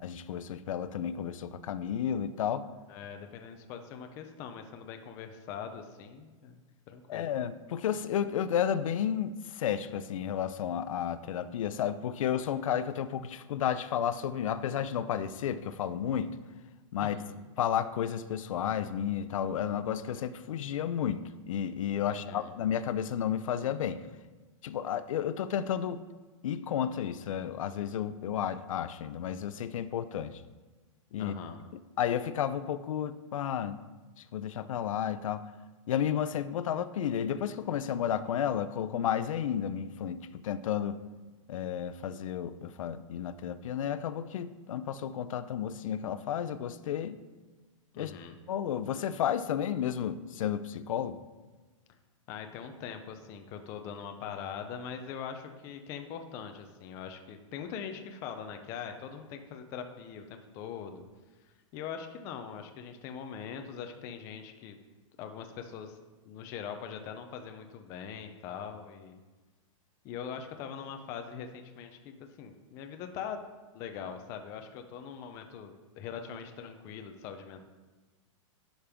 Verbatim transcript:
A gente conversou, tipo, ela também conversou com a Camila e tal. É, dependendo disso pode ser uma questão, mas sendo bem conversado, assim, é tranquilo. É, porque eu, eu, eu era bem cético, assim, em relação à, à terapia, sabe? Porque eu sou um cara que eu tenho um pouco de dificuldade de falar sobre, apesar de não parecer, porque eu falo muito, mas Uhum, falar coisas pessoais, minhas e tal, era um negócio que eu sempre fugia muito. E, e eu achava que na minha cabeça não me fazia bem. Tipo, a- eu, eu tô tentando ir contra isso. é, Às vezes eu, eu a- acho ainda, mas eu sei que é importante. aham. E aí eu ficava um pouco, tipo, ah, acho que vou deixar pra lá e tal. E a minha irmã sempre botava pilha. E depois que eu comecei a morar com ela, colocou mais ainda, me influ- tipo, tentando é, fazer eu, eu fa- ir na terapia, né? E acabou que ela me passou o contato da mocinha que ela faz, eu gostei. E a gente Uhum. falou, você faz também, mesmo sendo psicólogo? Ah, e tem um tempo, assim, que eu tô dando uma parada, mas eu acho que, que é importante, assim. Eu acho que tem muita gente que fala, né, que ah, todo mundo tem que fazer terapia o tempo todo. E eu acho que não. Eu acho que a gente tem momentos, acho que tem gente que algumas pessoas, no geral, pode até não fazer muito bem e tal. E, e eu acho que eu tava numa fase recentemente que, assim, minha vida tá legal, sabe? Eu acho que eu tô num momento relativamente tranquilo de saúde mental.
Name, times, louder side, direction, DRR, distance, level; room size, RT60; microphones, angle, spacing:
voice 1, 0.0-2.7 7.1-16.3 16.9-17.2 17.6-24.0 24.6-26.0 26.4-30.4 31.1-31.3 32.0-33.8 34.2-35.5 35.9-41.0 41.5-47.2 48.0-48.1 48.5-51.2, left 9 dB, 80° left, 14 dB, 0.5 m, -32 dB
voice 2, 2.9-6.6 6.9-7.3 17.0-17.4 22.1-22.5 31.2-31.6 47.9-48.4 52.3-61.0 61.4-64.8 65.2-66.0 66.2-69.2 70.0-73.4 73.7-77.6, left 7 dB, 15° left, 6 dB, 0.4 m, -42 dB
11.5 x 5.2 x 3.4 m, 1.3 s
supercardioid pair, 175°, 17 cm